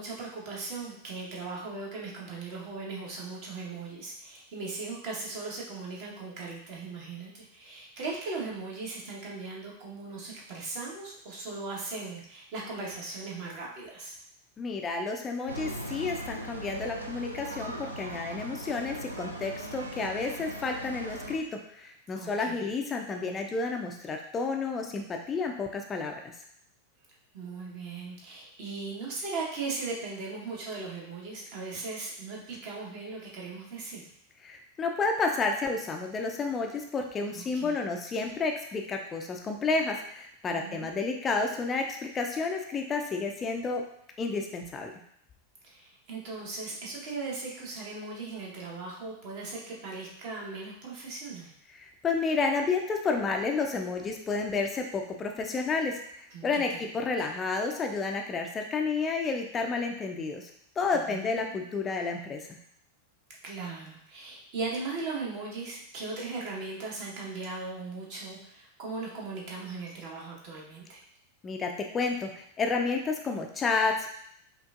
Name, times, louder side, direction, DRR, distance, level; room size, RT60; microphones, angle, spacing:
voice 1, 0.0-14.2 22.2-22.7 27.3-34.1 37.3-37.8 40.5-40.9 45.6-51.5 56.3-57.3 60.9-61.6 63.4-71.0, right 3 dB, 45° right, -3 dB, 1.1 m, -38 dB
voice 2, 14.6-21.4 21.7-26.1 34.4-43.8 44.2-44.9 51.8-60.5 60.8-62.5 71.4-74.1, left 4 dB, 20° left, 3 dB, 0.4 m, -31 dB
sound 1, 15.5-21.4, right 1 dB, 80° right, 0.4 m, -39 dB
4.9 x 2.5 x 2.4 m, 0.69 s
figure-of-eight pair, 90°, 0 cm